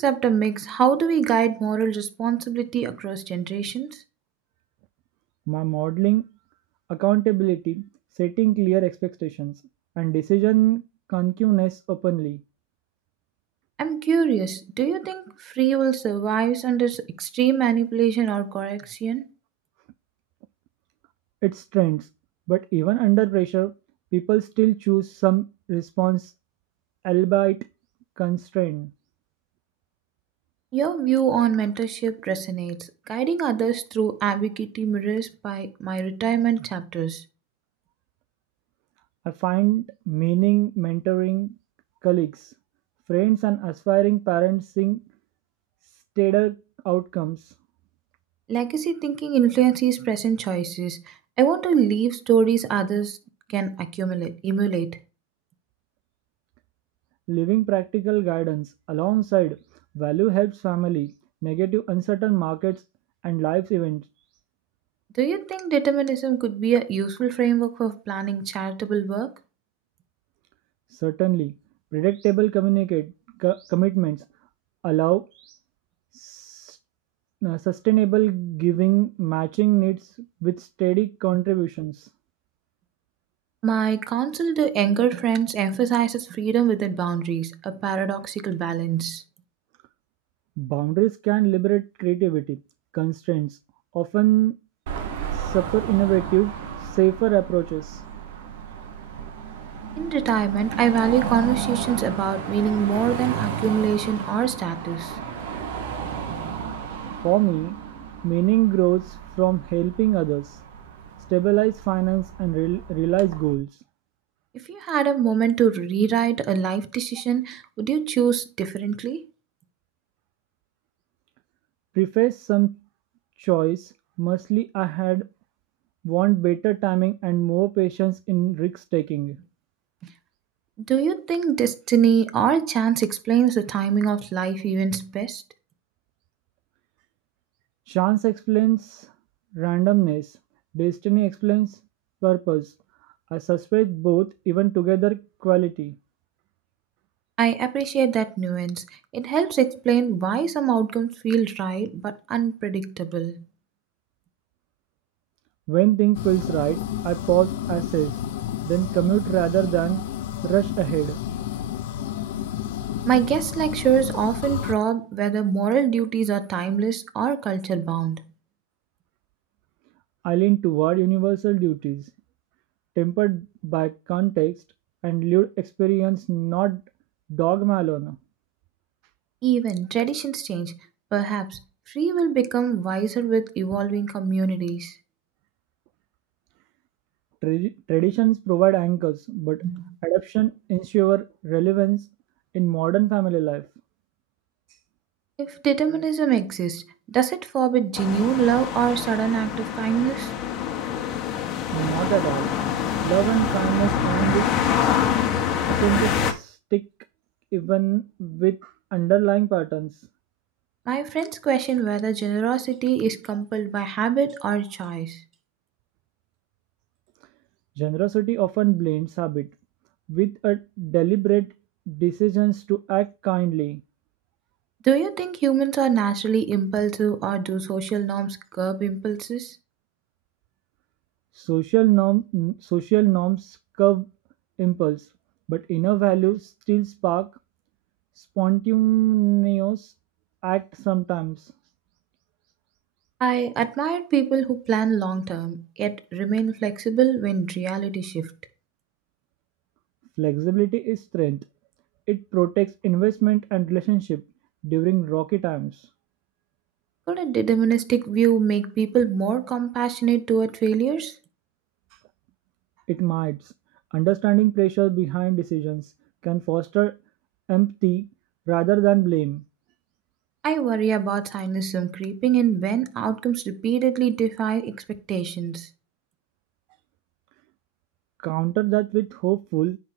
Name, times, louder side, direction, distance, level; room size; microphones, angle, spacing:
voice 1, 0.0-4.0 13.8-19.2 30.7-37.2 48.5-53.2 53.5-55.0 65.2-69.3 83.6-89.2 100.0-105.2 114.7-119.2 130.8-135.4 147.4-148.8 149.1-153.4 163.0-168.2 179.4-180.8 181.1-181.6 181.9-184.9 189.6-189.9 195.4-196.8 197.1-200.3 210.9-215.2 224.8-229.6 243.2-248.3 257.1-261.1 270.4-275.7, right 8 dB, 30° right, 1.1 m, -23 dB
voice 2, 5.5-6.3 6.9-7.8 8.2-9.5 10.0-10.8 11.1-12.4 21.4-22.1 22.5-23.7 24.1-26.3 27.0-27.6 28.2-28.9 39.3-41.5 42.0-42.5 43.1-45.0 46.2-46.6 46.8-47.5 57.3-59.6 59.9-61.1 61.4-62.8 63.2-64.0 70.9-71.5 71.9-73.1 73.4-74.2 74.8-75.6 76.1-76.8 77.4-80.1 80.4-82.1 90.6-92.6 92.9-93.6 93.9-94.6 95.3-96.6 96.8-98.0 107.2-107.8 108.2-110.6 111.3-113.7 122.0-122.8 123.4-123.9 124.2-125.3 126.0-129.4 137.9-139.1 139.5-140.4 140.7-141.8 142.2-142.7 143.3-145.9 155.7-156.8 157.0-158.2 158.7-160.0 160.4-161.2 170.2-172.1 173.0-174.6 175.0-176.8 177.3-178.2 187.4-189.6 190.0-192.1 192.5-193.7 201.7-202.5 203.0-204.5 205.7-206.9 207.5-209.9 217.8-219.5 220.1-221.5 221.9-223.8 231.3-234.1 234.6-235.1 235.5-237.3 238.2-239.9 240.4-241.5 250.2-251.4 252.1-254.2 254.6-255.9 262.9-263.5 263.9-265.9 266.2-267.0 267.5-268.1 268.5-269.4 278.2-279.8, right 20 dB, 45° right, 0.3 m, -22 dB
Car passing by / Traffic noise roadway noise / Engine, 94.9-113.5, right 8 dB, 65° right, 1.6 m, -33 dB
sound 1, 156.1-164.7, left 11 dB, 65° left, 0.9 m, -30 dB
sound 2, 198.0-206.3, left 8 dB, 35° left, 1.5 m, -25 dB
10.0 x 4.0 x 4.6 m
hypercardioid pair, 135°, 0 cm